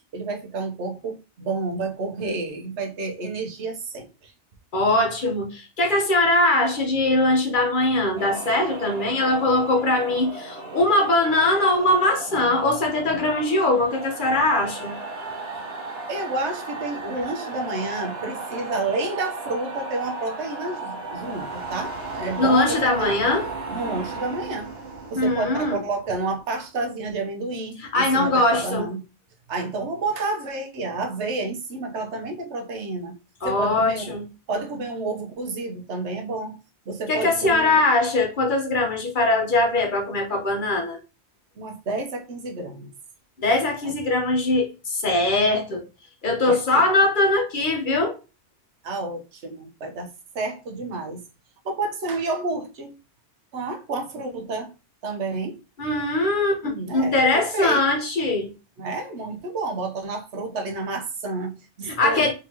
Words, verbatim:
Ele vai ficar um corpo bom, vai correr, vai ter energia sempre. Ótimo. O que é que a senhora acha de lanche da manhã? Dá certo também? Ela colocou pra mim uma banana ou uma maçã, ou setenta gramas de ovo. O que é que a senhora acha? Eu acho que tem o lanche da manhã precisa, além da fruta, ter uma proteína ju- junto, tá? É No bom lanche da que manhã? no lanche da manhã. Você pode estar Hum. colocando uma pastazinha de amendoim em Ai, não cima dessa gosto. banana. Ah, então vou botar aveia, a aveia em cima, que ela também tem proteína. Você pode comer, um- Ótimo. pode comer um ovo cozido, também é bom. Você O que é que a pode comer senhora acha? Quantas gramas de farelo de aveia para comer com a banana? umas dez a quinze gramas. dez a quinze gramas de... Certo. Eu tô só Perfeito. anotando aqui, viu? Ah, ótimo. Vai dar certo demais. Ou pode ser um iogurte, tá? Com a fruta também. Hum, É, perfeito. interessante. É muito bom. Bota na fruta ali, na maçã. Despeja. Aquele,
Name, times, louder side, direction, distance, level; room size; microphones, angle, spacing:
voice 1, 0.1-4.3 16.1-23.2 23.7-24.7 25.1-29.0 29.5-33.2 33.4-34.1 34.5-36.6 36.9-37.8 41.6-42.9 43.8-43.9 46.5-46.8 48.8-51.2 51.6-53.0 53.5-54.7 55.0-55.6 56.6-57.8 58.8-62.3, right 3 dB, 85° right, 1.2 m, -30 dB
voice 2, 4.7-14.9 22.4-23.5 25.1-25.8 27.8-28.9 33.4-34.2 37.1-41.0 43.4-45.8 46.2-48.2 55.8-58.5 61.8-62.3, left 2 dB, 50° left, 1.3 m, -21 dB
sound 1, 8.2-26.7, right 3 dB, 65° right, 1.4 m, -35 dB
3.8 x 3.7 x 2.9 m
omnidirectional pair, 1.1 m